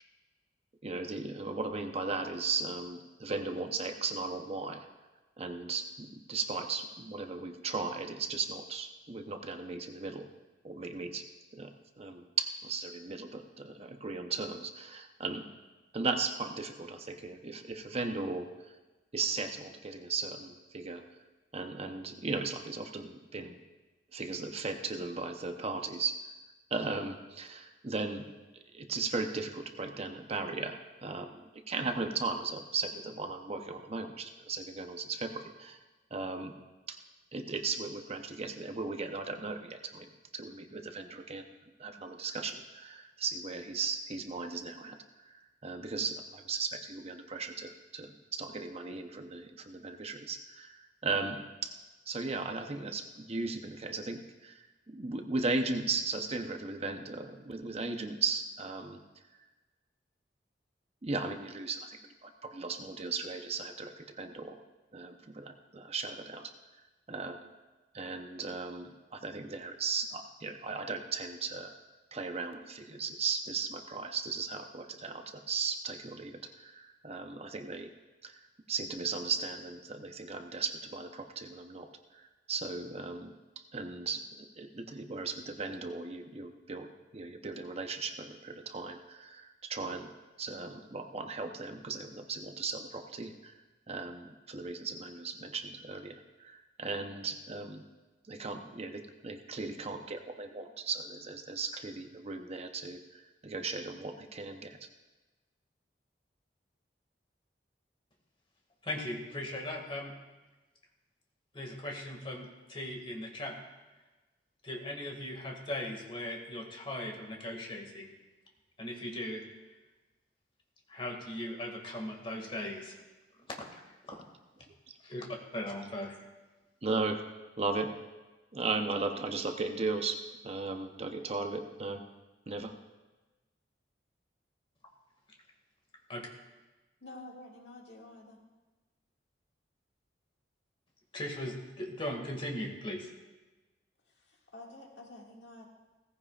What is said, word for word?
You know, the what I mean by that is um, the vendor wants X and I want Y, and despite whatever we've tried, it's just not. We've not been able to meet in the middle, or meet meet uh, um, not necessarily in the middle, but uh, agree on terms, and and that's quite difficult. I think if if a vendor is set on getting a certain figure, and and you know, it's like it's often been figures that are fed to them by third parties, um, then it's it's very difficult to break down that barrier. Um, it can happen over time, as I've said with the one I'm working on at the moment, which has been going on since February. Um, it, it's we're, we're gradually getting there. Will we get there? I don't know yet. I mean, until we meet with the vendor again and have another discussion to see where his his mind is now at, um, because I would suspect he will be under pressure to to start getting money in from the from the beneficiaries. Um, so yeah, I, I think that's usually been the case. I think w with agents, so still directly with vendor, with with agents. Um, Yeah, I mean, you lose. I think I probably lost more deals through agents than I have directly to vendor, um, without a shadow of a doubt. Um, and um, I, th I think there it's, uh, you know, I, I don't tend to play around with figures. It's this is my price. This is how I've worked it out. That's take it or leave it. Um, I think they seem to misunderstand them, that they think I'm desperate to buy the property when I'm not. So, um, and it, whereas with the vendor, you you build, you know, you're building a relationship over a period of time to try and um, one, help them because they obviously want to sell the property, um, for the reasons that Manuel's mentioned earlier, and um, they can't, you know, they, they clearly can't get what they want, so there's, there's there's clearly a room there to negotiate on what they can get. Thank you, appreciate that. Um, there's a question from T in the chat. Do any of you have days where you're tired of negotiating? And if you do, how do you overcome those days? Who'd like to play that one first? No, love it. I, I love. I just love getting deals. Um, do I get tired of it? No, never. Okay. No, I don't think I do either. Trish, was go on, continue, please. I don't. I don't think I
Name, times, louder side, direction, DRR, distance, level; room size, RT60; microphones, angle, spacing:
voice 1, 0.8-4.9 5.4-10.3 10.6-11.2 11.5-11.7 12.0-15.4 15.9-18.5 19.1-21.0 21.5-23.6 24.1-26.2 26.7-28.3 28.7-35.8 36.1-36.5 36.9-37.0 37.3-40.1 40.3-41.4 41.8-51.8 52.1-59.0 61.0-64.6 64.9-66.5 67.1-67.4 67.9-71.7 72.1-77.9 78.2-78.4 78.7-83.3 83.7-90.1 90.4-93.5 93.9-97.8 98.3-104.8 126.8-127.2 127.6-127.9 128.5-132.0 132.5-132.7, right 4 dB, 35° right, 5 dB, 0.8 m, -37 dB
voice 2, 108.8-110.1 111.5-113.5 114.6-118.1 118.8-119.4 120.9-123.0 124.1-124.2 125.0-125.3 125.5-126.2 136.1-136.3 141.1-143.1, left 1 dB, 30° left, 1 dB, 2.1 m, -38 dB
voice 3, 137.0-138.4 144.1-145.8, left 2 dB, 75° left, -1 dB, 2.1 m, -50 dB
17.0 x 15.0 x 2.5 m, 1.2 s
head